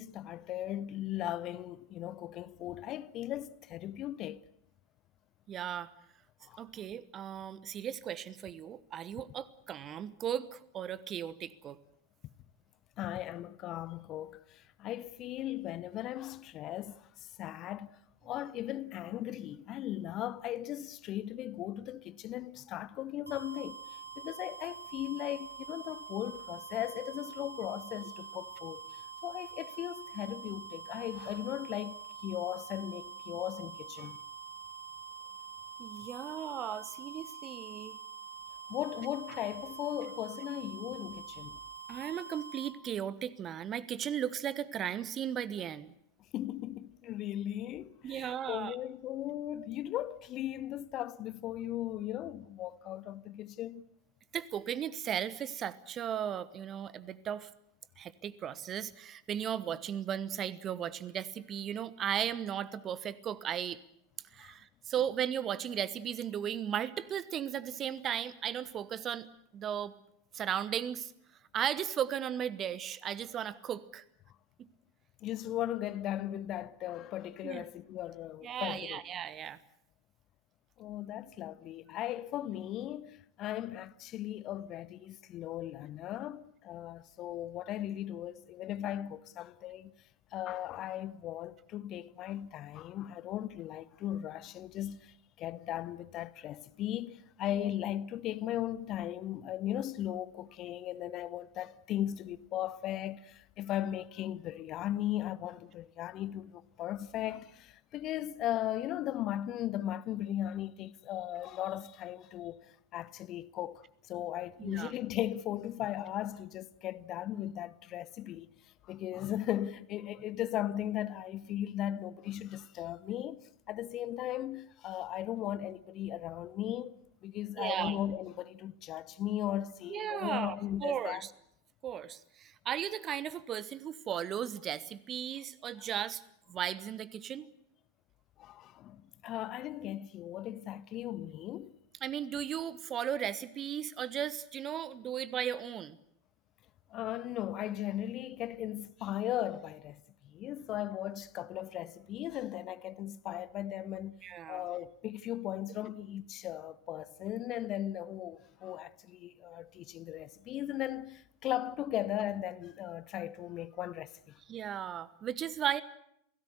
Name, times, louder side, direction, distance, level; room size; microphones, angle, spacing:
voice 1, 0.0-4.4 6.4-6.6 13.0-17.9 18.2-34.2 38.7-41.6 46.3-53.8 64.4-64.5 75.2-79.0 80.8-89.9 90.3-112.6 112.9-127.0 127.2-131.2 135.8-135.9 138.4-141.8 146.9-154.2 154.5-164.4, left 12 dB, 35° left, 0.9 m, -37 dB
voice 2, 5.5-5.9 6.6-11.8 35.8-38.0 41.9-45.9 48.0-48.7 54.3-57.5 58.0-63.8 64.3-69.3 69.5-69.9 70.3-71.1 71.5-74.0 74.6-74.7 77.4-77.6 78.4-79.6 114.6-114.9 127.6-128.0 129.9-130.6 130.8-131.3 131.8-136.2 136.5-137.5 142.0-146.0 154.2-154.6 164.5-165.8, right 9 dB, 30° right, 1.1 m, -36 dB
sound 1, 23.3-42.7, right 6 dB, 85° right, 1.7 m, -46 dB
28.0 x 18.0 x 8.1 m
figure-of-eight pair, 90°, 0 cm